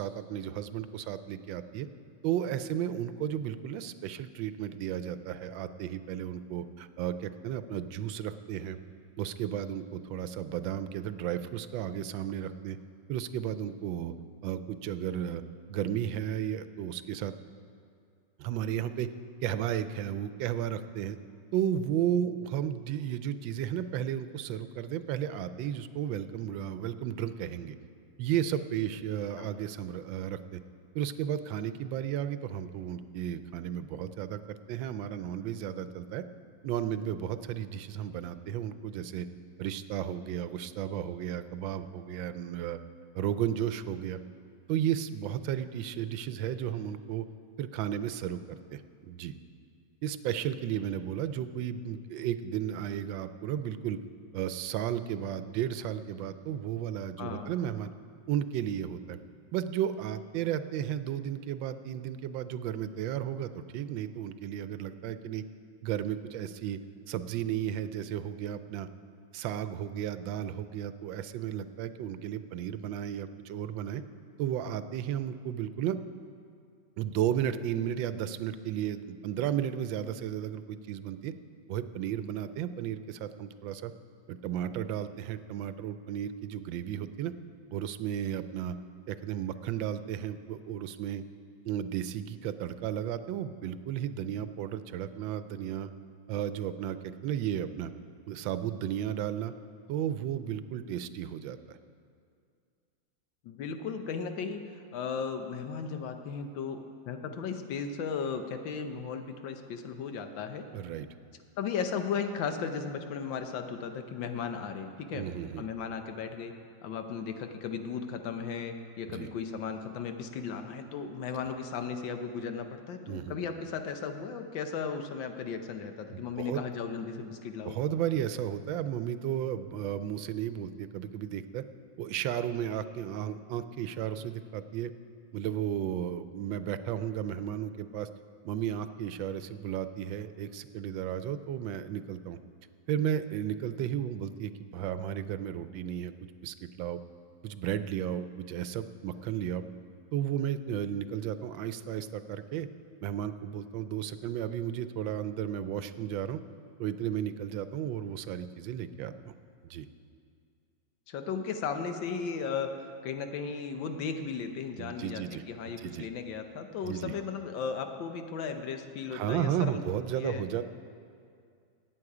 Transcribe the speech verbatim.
साथ अपने जो हस्बैंड को साथ लेके आती है, तो ऐसे में उनको जो बिल्कुल ना स्पेशल ट्रीटमेंट दिया जाता है। आते ही पहले उनको अ, क्या कहते हैं ना अपना जूस रखते हैं, उसके बाद उनको थोड़ा-सा बादाम के अंदर ड्राई फ्रूट्स का आगे सामने रखते हैं। फिर उसके बाद उनको अ, कुछ अगर गर्मी है या तो उसके साथ हमारे यहाँ पे कहवा एक है, वो कहवा रखते हैं। तो वो हम जी ये जो चीज़ें हैं ना पहले उनको सर्व कर दें, पहले आते ही जिसको वेलकम अ, वेलकम ड्रिंक कहेंगे। ये सब पेश अ, आगे सम अ, रखते हैं। फिर उसके बाद खाने की बारी आ गई तो हम तो उनके खाने में बहुत ज़्यादा करते हैं, हमारा नॉन-वेज ज़्यादा चलता है। नॉन-वेज में बहुत सारी डिशेज़ हम बनाते हैं उनको, जैसे रिश्ता हो गया, गोश्ताबा हो गया, कबाब हो गया, न रोगन जोश हो गया। तो ये स बहुत सारी डिश डिशेज़ है जो हम उनको फिर खाने में सर्व करते हैं। जी। ये स्पेशल के लिए मैंने बोला, जो कोई एक दिन आएगा आपको ना बिल्कुल अ, साल के बाद, डेढ़ साल के बाद, तो वो वाला जो होता है हाँ, ना मेहमान, उनके लिए होता है। बस जो आते रहते हैं दो दिन के बाद, तीन दिन के बाद जो घर में तैयार होगा तो ठीक, नहीं तो उनके लिए अगर लगता है कि नहीं घर में कुछ ऐसी सब्ज़ी नहीं है, जैसे हो गया अपना साग हो गया, दाल हो गया, तो ऐसे में लगता है कि उनके लिए पनीर बनाएँ या कुछ और बनाएँ, तो वो आते ही हम उनको बिल्कुल ना दो मिनट, तीन मिनट या दस मिनट के लिए, पंद्रह मिनट में ज़्यादा से ज़्यादा अगर कोई चीज़ बनती है, वो है पनीर बनाते हैं। पनीर के साथ हम थोड़ा-सा टमाटर डालते हैं, टमाटर और पनीर की जो ग्रेवी होती है ना, और उसमें अपना क्या कहते हैं मक्खन डालते हैं, और उसमें उम, देसी घी का तड़का लगाते हैं। वो बिल्कुल ही धनिया पाउडर छिड़कना, धनिया अ, जो अपना क्या कहते हैं ना, ये अपना साबुत धनिया डालना, तो वो बिल्कुल टेस्टी हो जाता है। बिल्कुल, कहीं न कहीं अ, मेहमान जब आते हैं तो घर का थोड़ा स्पेस कहते हैं माहौल भी थोड़ा स्पेशल हो जाता है। राइट। कभी ऐसा हुआ है खासकर जैसे बचपन में हमारे साथ होता था कि मेहमान आ रहे हैं, ठीक है? हुँ, हुँ, अब हुँ। मेहमान आके बैठ गए, अब आपने देखा कि कभी दूध खत्म है या कभी जी। कोई सामान खत्म है, बिस्किट लाना है तो मेहमानों के सामने से आपको गुज़रना पड़ता है। तो हुँ, हुँ। कभी आपके साथ ऐसा हुआ है और कैसा उस समय आपका रिएक्शन रहता था कि मम्मी ने बहुत कहा जाओ जल्दी से बिस्किट लाओ? बहुत बारी ऐसा होता है। अब मम्मी तो अ, मुँह से नहीं बोलती है, कभी-कभी देखता है, वो इशारों में आँख के आँख आँख के इशारों से दिखाती है। मतलब वो मैं बैठा हूँगा मेहमानों के पास, मम्मी आँख के इशारे से बुलाती है, "एक सेकंड इधर आ जाओ", तो मैं निकलता हूँ। फिर मैं निकलते ही वो बोलती है कि भा हमारे घर में रोटी नहीं है, कुछ बिस्किट लाओ, कुछ ब्रेड ले आओ, कुछ ऐसा मक्खन ले आओ। तो वो मैं अ, निकल जाता हूँ आहिस्ता-आहिस्ता करके, मेहमान को बोलता हूँ, "दो सेकंड में, अभी मुझे थोड़ा अंदर, मैं वॉशरूम जा रहा हूँ।" तो इतने में निकल जाता हूँ और वो सारी चीज़ें लेके आता हूँ। जी। अच्छा, तो उनके सामने से ही अ, कहीं न कहीं वो देख भी लेते हैं, जान भी जी, जी, जाते जी। हैं कि हाँ, ये जी, कुछ जी। लेने गया था। तो जी, उस जी। समय मतलब अ, आपको भी थोड़ा एम्बैरेस फ़ील होता है हाँ, या हाँ, हाँ, शर्म बहुत ज़्यादा होती है? हो जाता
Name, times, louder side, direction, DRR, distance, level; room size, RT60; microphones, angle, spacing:
voice 1, 0.0-1.9 2.2-8.8 9.2-12.8 13.1-14.1 14.4-15.4 15.7-17.3 18.4-19.1 19.4-21.2 21.5-27.7 28.2-30.6 30.9-34.4 34.7-36.2 36.6-39.3 39.6-42.8 43.1-44.2 44.7-47.3 47.6-49.3 50.0-54.0 54.3-57.9 58.3-59.2 59.5-65.4 65.8-66.8 67.1-68.9 69.3-74.0 74.4-76.0 77.0-81.3 81.7-83.9 84.3-87.3 87.7-88.8 89.1-91.2 91.6-95.9 96.3-97.9 98.3-99.5 99.9-101.6 110.7-111.1 115.1-115.6 119.1-119.3 123.1-123.4 126.1-126.6 127.6-131.6 132.0-134.9 135.3-138.1 138.4-142.4 142.9-146.1 146.4-147.0 147.4-149.6 150.1-152.7 153.0-156.4 156.8-159.3 159.7-159.9 164.8-166.1 166.8-167.1 169.1-170.6, right 10 dB, 85° right, 12 dB, 1.3 m, -33 dB
voice 2, 57.2-57.5 103.4-106.8 107.1-110.6 111.6-115.2 115.6-116.5 116.8-127.8 161.1-162.7 163.0-169.8 170.2-170.5, left 6 dB, 80° left, 7 dB, 1.6 m, -36 dB
18.5 x 8.3 x 4.9 m, 2.3 s
omnidirectional pair, 2.1 m